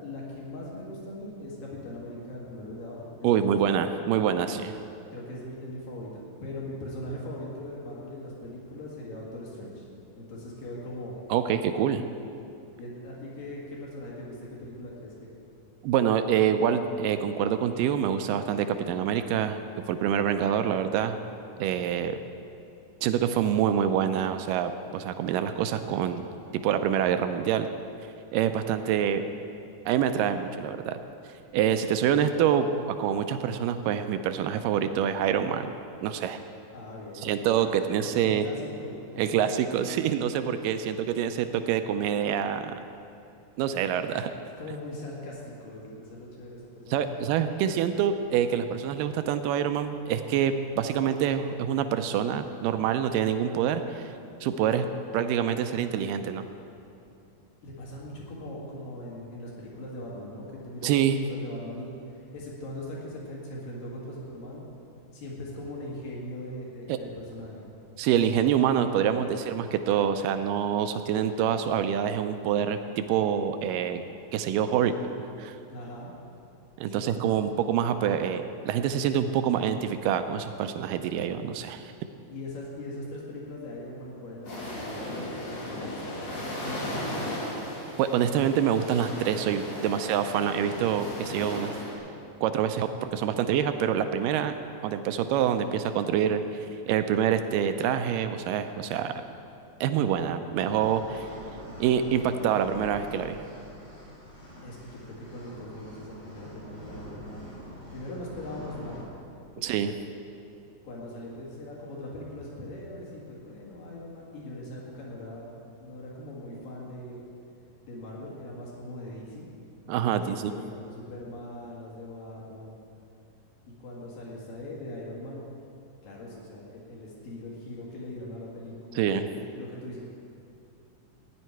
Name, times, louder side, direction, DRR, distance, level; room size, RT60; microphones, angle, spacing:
voice 1, 0.0-3.6 5.1-6.1 6.4-9.9 10.2-11.2 12.8-15.4 36.7-37.5 38.0-38.9 44.6-47.1 57.6-64.7 65.1-67.6 75.7-76.2 76.9-77.4 82.3-86.5 104.6-107.5 107.9-109.1 109.5-110.1 110.8-115.5 115.8-117.2 117.8-119.5 119.8-122.7 123.6-125.5 126.0-130.0, left 1 dB, 85° left, -4 dB, 3.8 m, -40 dB
voice 2, 3.2-4.8 11.3-12.0 15.8-19.6 19.9-21.2 21.6-22.2 23.0-26.2 26.6-27.7 28.3-29.2 29.9-31.0 31.5-32.7 33.0-35.7 36.0-36.4 37.2-38.5 39.2-42.7 43.6-44.3 46.9-54.1 54.4-54.9 55.1-56.5 60.8-61.2 66.9-67.0 68.0-74.0 74.3-74.9 75.4-75.5 76.8-81.8 88.0-91.8 92.4-94.5 94.8-96.4 96.9-99.1 99.8-101.3 101.8-103.4 109.6-109.9 119.9-120.5 129.0-129.3, right 9 dB, 85° right, 9 dB, 2.2 m, -26 dB
sound 1, 84.5-92.0, left 1 dB, 70° left, 3.8 m, -36 dB
sound 2, 100.6-109.0, equal, 55° left, 4.7 m, -45 dB
15.5 x 9.9 x 4.6 m, 2.7 s
omnidirectional pair, 3.8 m